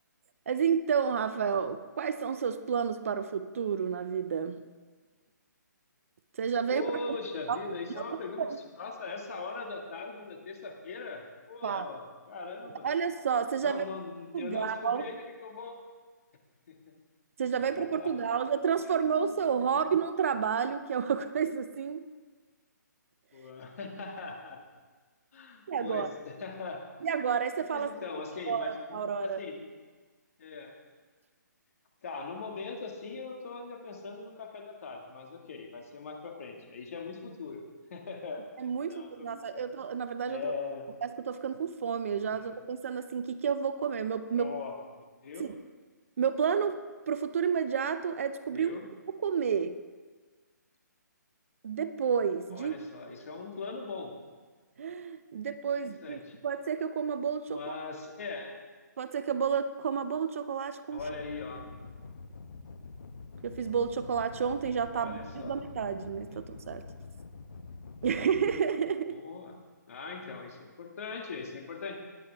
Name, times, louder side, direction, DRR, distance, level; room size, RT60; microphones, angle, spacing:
voice 1, 0.5-4.7 6.4-7.2 7.5-7.6 8.4-8.6 11.6-11.9 12.8-13.8 14.3-15.1 17.4-22.1 25.7-26.1 27.0-27.9 28.5-29.4 38.6-40.5 41.0-44.5 45.4-45.6 46.2-48.8 49.1-49.8 51.6-52.8 54.8-57.7 59.0-61.0 63.4-66.8 68.0-69.2, right 7 dB, 45° right, 11 dB, 0.6 m, -30 dB
voice 2, 6.7-8.5 8.8-12.9 13.6-15.8 16.7-16.8 17.8-18.4 19.7-19.8 23.3-24.6 25.3-26.8 27.7-29.6 30.4-30.7 32.0-37.6 37.9-38.4 38.8-39.6 40.3-40.9 44.4-44.8 45.2-45.5 48.5-48.9 52.5-54.1 55.8-56.4 57.5-58.5 60.9-61.7 64.9-65.6 66.3-66.4 69.1-69.6 69.9-72.0, left 4 dB, 50° left, 2 dB, 2.0 m, -40 dB
sound 1, 61.0-68.6, left 4 dB, 75° left, 1.0 m, -46 dB
19.5 x 8.4 x 3.5 m, 1.4 s
hypercardioid pair, 165°, 10 cm